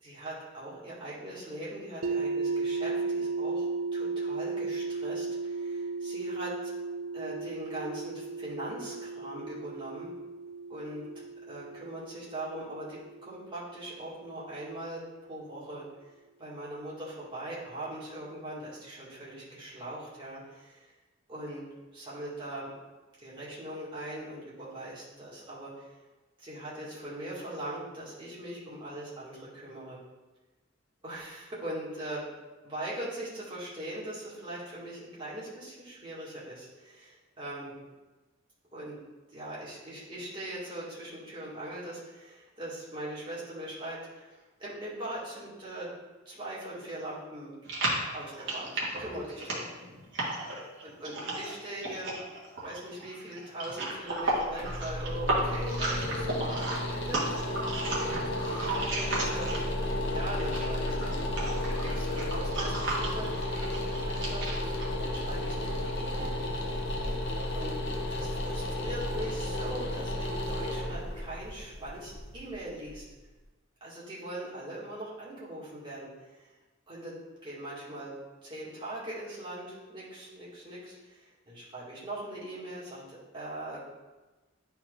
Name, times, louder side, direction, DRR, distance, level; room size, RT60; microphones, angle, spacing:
voice 1, 0.0-6.7 7.1-10.2 10.7-15.0 15.3-15.8 16.4-20.9 21.3-21.6 21.9-22.7 23.2-25.9 26.4-30.0 31.0-32.3 32.6-37.9 38.7-39.0 39.3-45.9 46.3-47.5 48.1-49.7 50.8-52.2 52.6-57.6 58.0-59.6 60.0-64.6 65.0-66.3 67.5-67.8 68.1-73.0 73.8-76.5 76.9-77.1 77.4-78.2 78.4-83.9, right 1 dB, 25° right, -9 dB, 2.0 m, -41 dB
sound 1, 2.0-13.9, right 4 dB, 85° right, 0.4 m, -35 dB
sound 2, 47.7-59.9 60.2-64.9, right 2 dB, 60° right, 1.4 m, -34 dB
Bathroom Extractor Fan A, 54.2-73.2, left 1 dB, 60° left, 0.8 m, -33 dB
9.9 x 4.4 x 2.5 m, 1.2 s
head